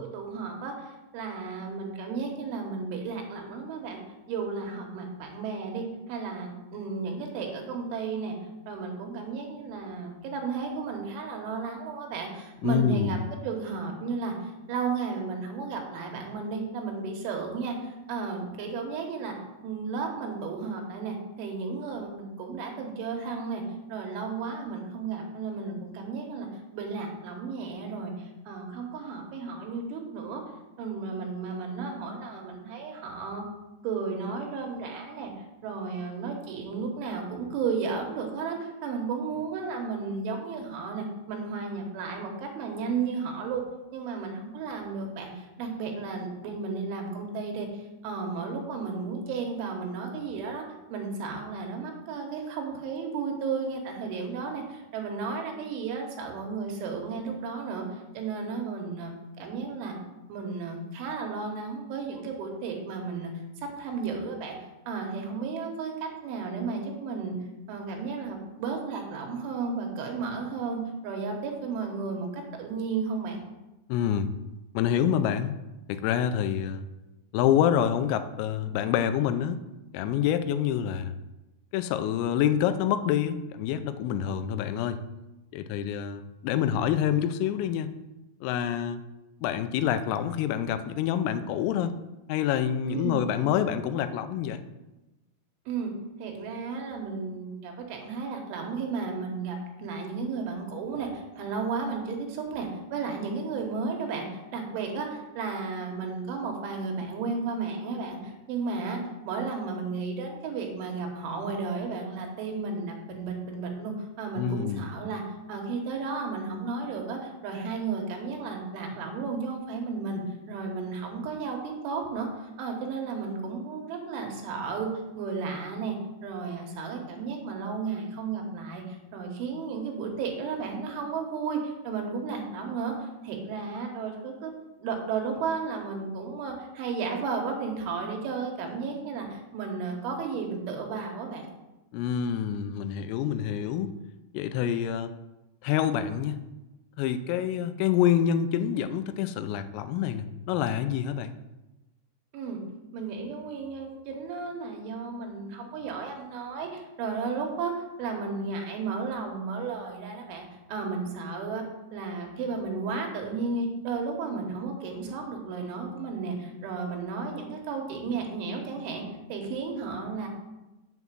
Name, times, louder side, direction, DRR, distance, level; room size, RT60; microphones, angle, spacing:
voice 1, 0.0-4.0 4.3-8.4 8.7-19.4 19.6-23.6 23.9-26.5 26.7-30.4 30.8-33.4 33.8-35.3 35.6-43.6 43.9-50.6 50.9-57.9 58.2-59.1 59.4-60.0 60.3-63.3 63.6-64.6 64.9-67.3 67.7-73.4 92.9-93.2 95.7-95.9 96.2-101.1 101.4-109.0 109.3-115.2 115.5-120.2 120.5-124.9 125.2-126.0 126.2-134.5 134.8-141.5 152.3-152.6 152.9-157.7 158.0-161.6 161.9-169.0 169.3-170.3, right 4 dB, 70° right, 2 dB, 3.5 m, -33 dB
voice 2, 12.6-13.2 73.9-74.3 74.7-75.6 75.9-76.9 77.3-79.6 79.9-81.1 81.7-85.0 85.5-87.9 88.4-89.0 89.4-92.0 92.3-94.6 114.4-114.8 141.9-143.9 144.3-145.1 145.6-146.4 147.0-151.3, left 9 dB, 85° left, 10 dB, 3.3 m, -27 dB
8.1 x 5.9 x 7.5 m, 1.0 s
omnidirectional pair, 6.0 m